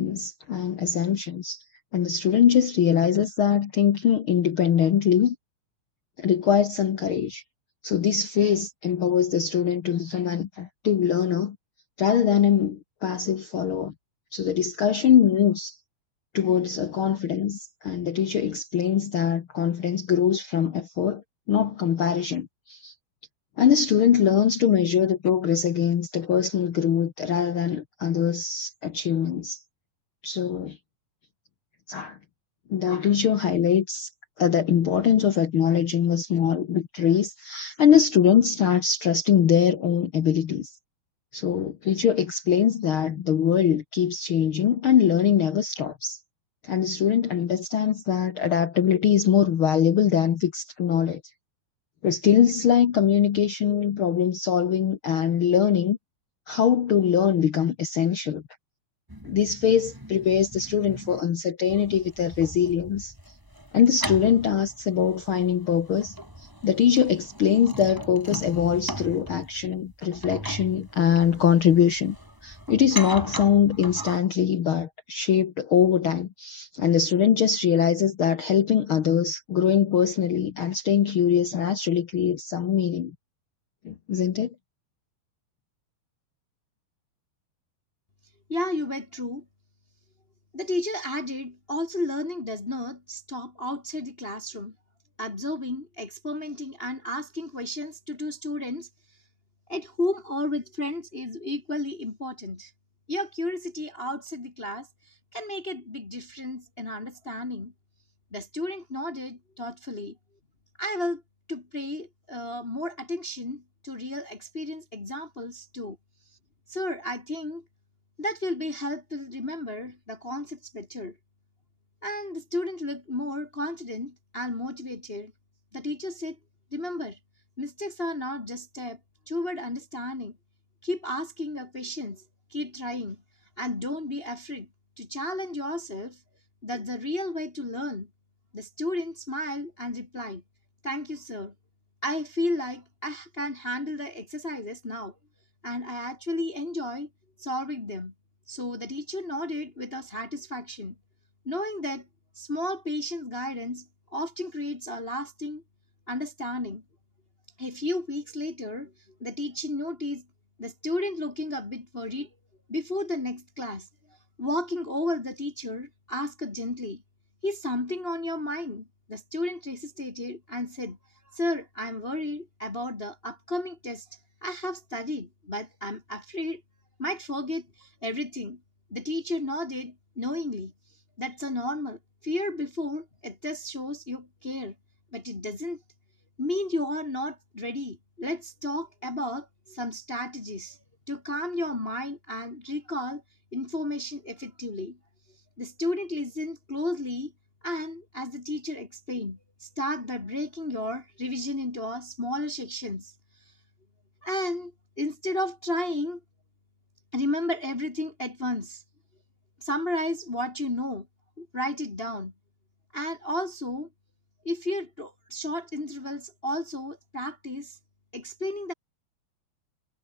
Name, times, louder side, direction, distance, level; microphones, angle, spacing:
voice 1, 0.0-1.6 1.9-5.3 6.2-7.4 7.8-11.6 12.0-13.9 14.3-15.8 16.3-22.9 23.6-29.6 30.2-30.8 31.9-32.2 32.7-34.1 34.4-40.7 41.3-46.2 46.6-51.2 52.0-56.0 56.5-58.4 59.2-63.1 63.7-72.2 72.4-83.1 83.8-84.5, left 9 dB, 85° left, 1.1 m, -22 dB
sound 1, 59.1-61.2 61.7-74.2, equal, 5° right, 7.1 m, -39 dB
voice 2, 88.5-89.4 90.5-94.7 95.2-98.9 99.7-102.7 103.1-107.7 108.3-110.2 110.8-111.2 111.5-116.0 116.7-117.6 118.2-121.2 122.0-125.3 125.7-126.4 126.7-127.2 127.6-129.0 129.3-130.4 130.8-132.2 132.5-133.2 133.6-134.7 135.0-136.2 136.6-138.1 138.5-140.4 140.8-141.5 142.0-145.1 145.6-147.1 147.4-148.1 148.5-150.9 151.4-152.1 152.3-155.6 156.1-156.8 157.6-158.9 159.2-160.2 160.6-162.3 162.7-163.9 164.4-167.0 167.4-171.0 171.3-174.1 174.4-176.6 177.0-178.6 178.9-180.7 181.2-184.7 185.1-185.8 186.4-190.8 191.1-193.2 193.5-195.0 195.6-197.3 197.6-203.1 204.2-204.7 205.0-206.2 207.1-208.8 209.6-211.1 211.4-212.3 212.9-213.9 214.4-217.8 218.1-218.7, left 1 dB, 35° left, 0.9 m, -33 dB
omnidirectional pair, 4.3 m